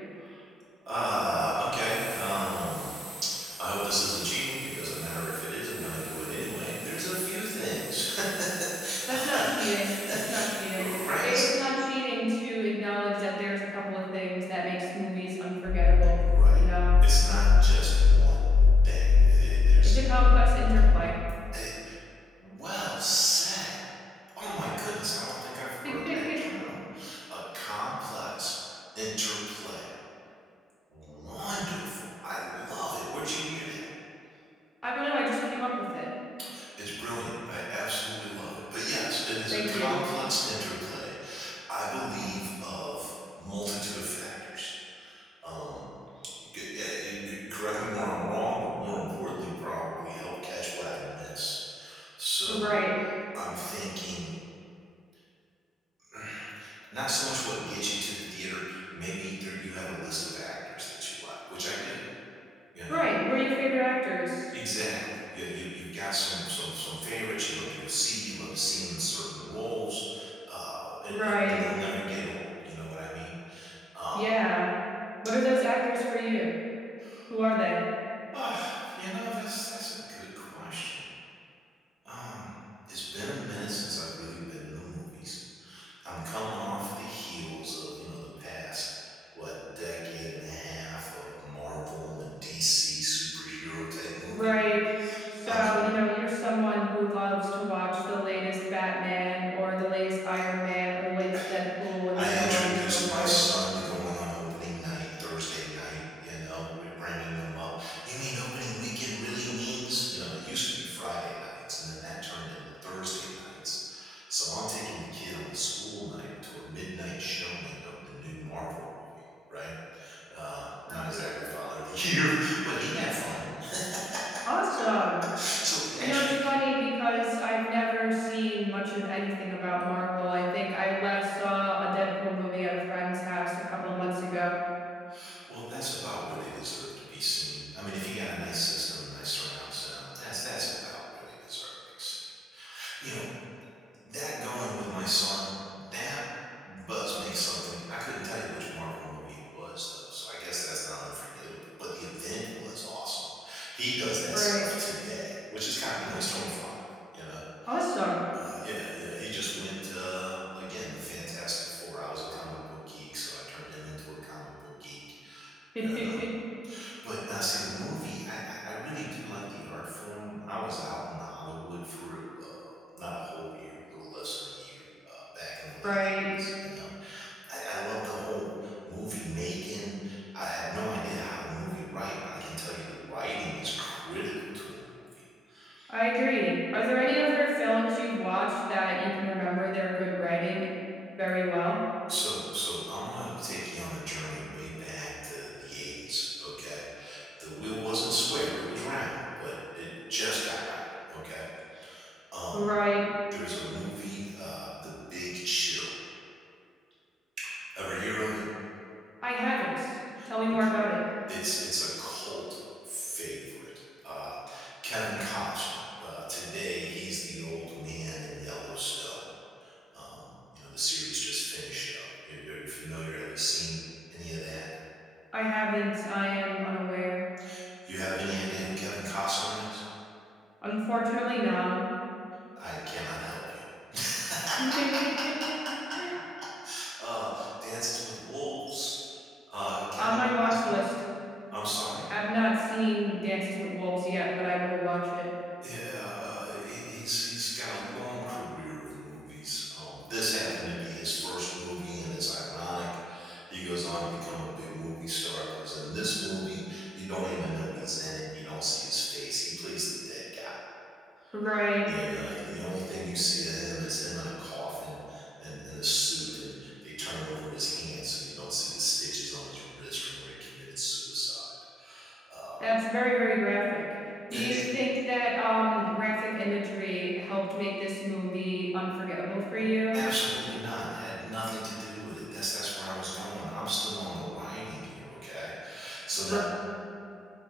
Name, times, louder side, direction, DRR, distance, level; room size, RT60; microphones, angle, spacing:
voice 1, 0.0-0.4 0.8-11.4 16.3-16.6 17.0-18.5 18.8-19.9 21.5-22.0 22.4-23.8 24.3-29.9 30.9-33.9 36.4-45.9 46.2-52.8 53.3-54.3 56.1-62.0 62.7-63.0 64.5-74.2 77.0-77.3 78.3-81.0 82.0-82.6 82.9-94.5 95.0-95.7 101.3-119.0 119.5-124.5 125.3-126.5 135.0-141.7 142.0-142.1 142.5-143.3 144.0-146.2 146.6-156.9 157.1-157.8 158.3-166.2 166.6-176.1 176.4-185.2 185.5-185.9 192.1-200.8 201.1-201.5 201.7-202.7 203.3-205.9 207.4-208.4 210.2-210.7 211.3-212.6 212.9-213.7 214.0-219.2 219.6-223.8 224.1-224.7 227.4-229.8 232.6-233.7 233.9-235.1 236.4-240.8 241.5-242.0 245.6-260.5 261.2-261.3 261.8-271.4 271.8-272.6 274.3-274.6 279.9-286.4, right 1 dB, 60° right, -9 dB, 0.9 m, -35 dB
sound 1, 1.7-11.3, right 2 dB, 90° right, 0.6 m, -43 dB
voice 2, 9.1-10.9 11.2-16.1 16.5-16.9 20.1-21.2 25.8-26.4 34.8-36.1 39.5-39.9 52.5-52.9 62.9-64.5 71.1-71.7 74.1-74.7 75.2-76.5 77.3-77.8 94.3-94.8 95.3-103.4 120.9-121.2 124.5-125.3 126.0-134.6 154.3-154.6 157.7-158.2 165.7-166.3 175.8-176.4 185.9-190.7 191.2-191.8 202.5-203.1 209.2-210.0 210.2-211.0 225.3-227.3 230.6-231.8 234.6-235.3 235.9-236.1 240.0-240.8 242.1-245.3 261.3-261.9 272.6-273.8 274.3-280.0 286.2-286.4, equal, ahead, -7 dB, 0.6 m, -29 dB
sound 2, 15.7-21.0, left 4 dB, 80° left, 0.6 m, -19 dB
3.3 x 2.1 x 2.2 m, 2.4 s
cardioid pair, 90°, 0 cm